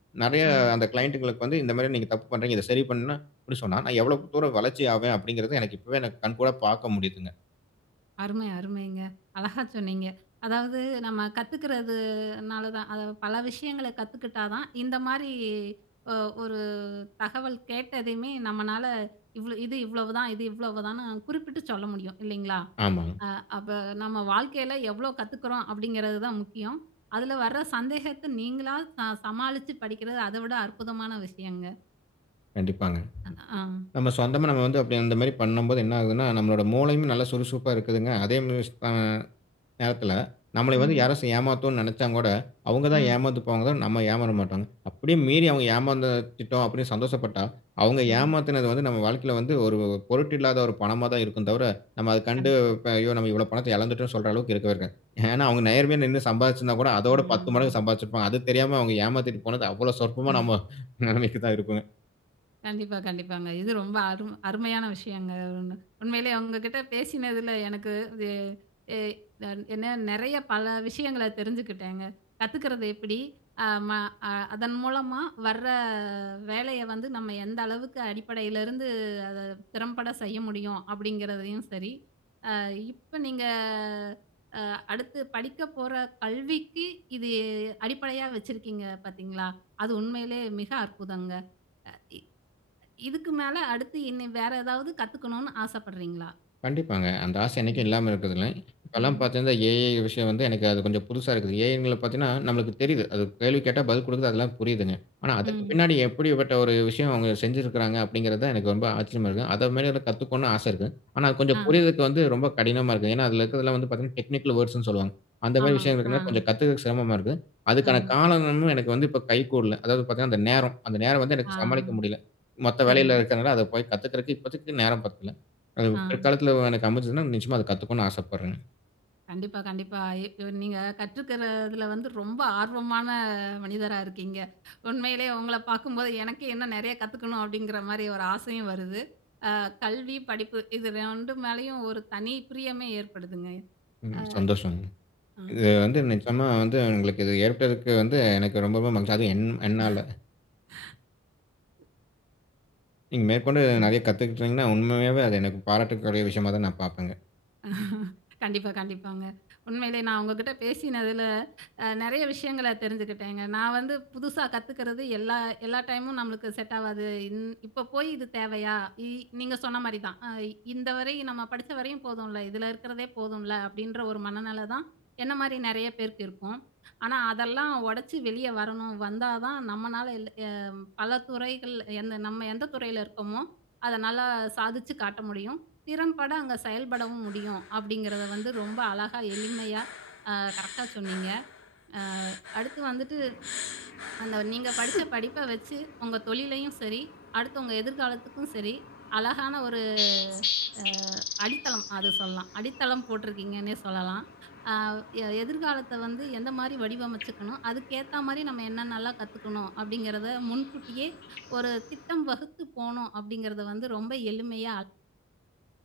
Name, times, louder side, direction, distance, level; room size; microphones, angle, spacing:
voice 1, 0.1-3.2 3.5-7.3 22.8-23.2 32.6-33.3 33.9-39.3 39.8-40.3 40.5-44.7 45.0-47.5 47.8-54.9 55.2-61.8 96.6-98.6 98.9-115.1 115.4-117.4 117.7-122.2 122.6-125.3 125.8-128.6 144.0-144.9 145.5-150.1 153.1-157.1, left 3 dB, 30° left, 0.4 m, -25 dB
voice 2, 8.2-10.1 10.4-15.7 16.1-19.1 19.3-22.7 23.2-26.8 27.1-31.8 33.4-33.9 40.7-41.1 42.9-43.2 48.1-48.3 52.4-52.5 57.1-57.8 60.3-60.5 62.6-68.6 68.9-72.1 72.4-73.3 73.6-82.0 82.4-84.2 84.5-91.4 91.9-92.2 93.0-96.3 97.7-97.9 98.9-99.3 105.4-105.8 111.5-111.8 115.6-116.4 117.8-118.1 121.5-122.0 122.9-123.2 125.9-126.3 129.3-139.1 139.4-143.6 144.1-144.5 145.4-145.6 149.8-150.0 150.7-150.9 153.7-153.9 157.6-158.1 158.4-159.3 159.7-174.8 175.2-176.6 177.0-183.5 183.8-185.6 185.9-189.9 190.2-191.4 191.9-193.4 194.2-197.1 197.3-198.8 199.1-200.4 200.8-204.2 204.6-211.8 212.1-214.8, right 4 dB, 75° right, 0.7 m, -31 dB
sound 1, 186.9-193.1 193.4-195.1, left 7 dB, 70° left, 0.8 m, -39 dB
sound 2, 193.2-212.1, left 8 dB, 45° left, 1.0 m, -38 dB
10.5 x 6.3 x 6.7 m
head